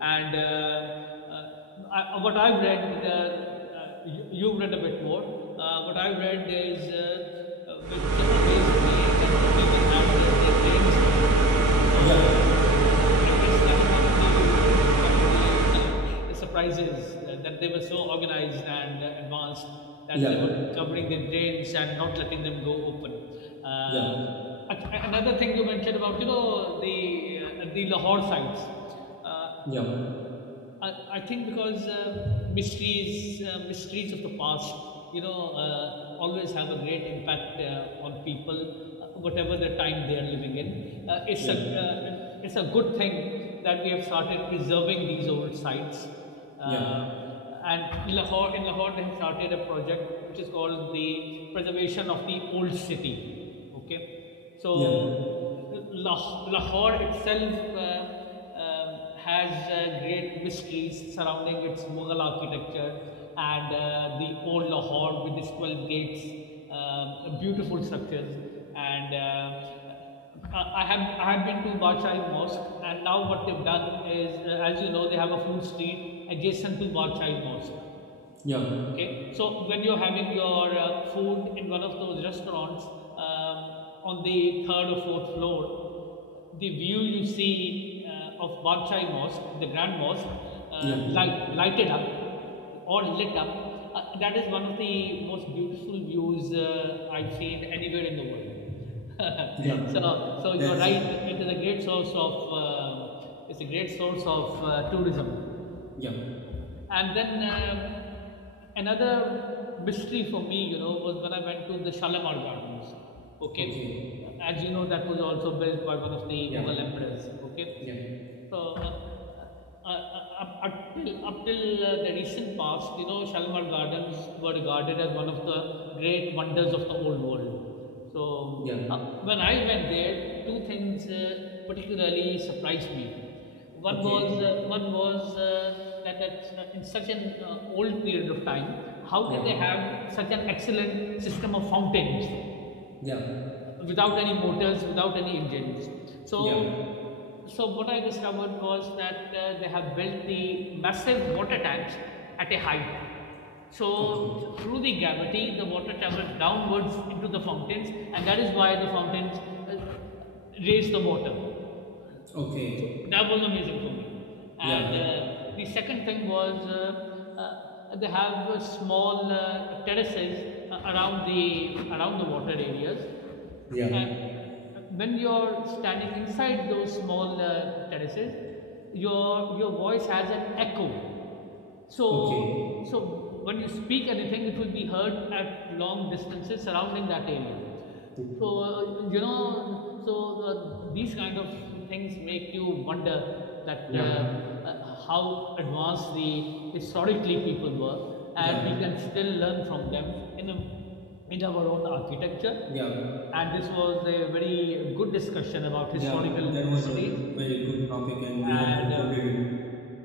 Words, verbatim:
And uh, uh, what I've read, uh, uh, you, you've read a bit more. Uh, what I've read is uh, uh, with basically that women have their, their brains. So I guess that is one of the, the surprises uh, that they were so organized and uh, advanced that they Yeah. were covering their drains and not letting them go open. Yeah. Uh, a- another thing you mentioned about you know the uh, the Lahore sites. Uh, Yeah. I, I think because uh, mysteries, uh, mysteries of the past, you know, uh, always have a great impact uh, on people, uh, whatever the time they are living in. Uh, it's a, Yeah. uh, it's a good thing that we have started preserving these old sites. Yeah. Uh, and in Lahore, in Lahore, they have started a project which is called the preservation of the old city. Okay, so Yeah. Lah- Lahore itself uh, um, has uh, great mysteries surrounding its Mughal architecture and uh, the old Lahore with its twelve gates, um, beautiful structures. And uh, I I have I have been to Barshai Mosque, and now what they've done is, uh, as you know, they have a food street adjacent to Barshai Mosque. Yeah. Okay, so when you're having your uh, food in one of those restaurants um, on the third or fourth floor, the view you see uh, of Badshai Mosque, the Grand Mosque, uh, Yeah. light, lighted up or lit up, uh, that is one of the most beautiful views uh, I've seen anywhere in the world. Yeah. so, so you're That's right. It is a great source of uh, it's a great source of uh, tourism. yeah. And then um, another mystery for me, you know, was when I went to the Shalimar Gardens. Okay, Okay. as you know, that was also built by one of the Yeah. Mughal emperors. Okay, Yeah. so uh, uh, uh, up, up till, up till uh, the recent past, you know, Shalimar Gardens were regarded as one of the great wonders of the old world. So Yeah. uh, when I went there, two things uh, particularly surprised me. One was Okay. uh, one was uh, that, that in such an uh, old period of time, how can they Yeah. have such an excellent system of fountains Yeah. without any motors, without any engines? So, Yeah. so what I discovered was that uh, they have built the massive water tanks at a height. Okay. So through the gravity, the water travels downwards into the fountains, and that is why the fountains uh, raise the water. Okay. That was amazing for me. And Yeah. uh, the second thing was uh, uh, they have uh, small uh, terraces uh, around the around the water areas. Yeah. And when you're standing inside those small uh, terraces, your your voice has an echo. So Okay. so when you speak anything, it will be heard at long distances surrounding that area. So uh, you know, so uh, these kind of things make you wonder that uh, Yeah. uh, how advanced the historically people were, and we Yeah. can still learn from them in a, in our own architecture. Yeah. And this was a very good discussion about Yeah. historical That was a mysteries. very good topic, and we have And uh, concluded it.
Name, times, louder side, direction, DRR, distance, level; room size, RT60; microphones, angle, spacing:
voice 1, 0.0-0.9 1.3-1.5 1.8-3.4 3.7-5.3 5.6-7.2 7.7-12.4 12.8-19.6 20.1-20.5 20.8-24.2 24.7-28.7 29.2-29.5 30.8-34.7 35.1-38.7 39.0-43.3 43.6-46.1 46.6-47.0 47.5-51.2 51.5-53.2 53.7-54.0 54.6-55.1 55.7-58.1 58.5-62.9 63.4-66.3 66.7-68.3 68.7-70.0 70.3-76.0 76.3-77.6 79.0-82.8 83.2-83.7 84.0-85.7 86.3-92.1 92.7-93.5 93.9-98.5 99.2-105.4 106.9-107.9 108.8-109.4 109.8-112.9 113.4-113.7 114.2-117.7 118.5-119.0 119.3-119.5 119.8-127.6 128.1-128.6 128.9-131.4 131.7-133.1 133.7-138.7 139.0-142.4 143.8-146.7 147.4-152.0 152.4-152.9 153.7-159.4 159.7-160.0 160.5-161.4 162.0-162.2 163.0-164.1 164.6-165.3 165.6-167.0 167.4-167.6 167.9-170.4 170.7-173.3 173.9-174.1 174.4-174.5 174.9-178.3 178.9-181.0 181.9-182.6 182.9-187.6 188.4-189.8 190.1-193.2 193.6-194.4 194.6-196.4 196.7-198.0 198.3-200.7 201.3-202.6 203.3-207.1 208.4-209.3, left 4 dB, 85° left, 7 dB, 0.5 m, -29 dB
sound 1, 7.8-15.9, right 2 dB, 90° right, 0.7 m, -21 dB
voice 2, 113.6-113.9 116.5-116.7 117.8-118.0 128.6-128.8 134.1-134.2 139.3-139.4 143.0-143.2 146.4-146.6 154.0-154.1 162.3-162.8 164.6-164.9 173.7-173.9 182.1-182.5 193.9-194.1 198.4-198.6 202.7-202.9 205.9-207.0 207.4-209.4, right 1 dB, 15° right, -3 dB, 1.0 m, -29 dB
10.0 x 7.2 x 3.7 m, 3.0 s
head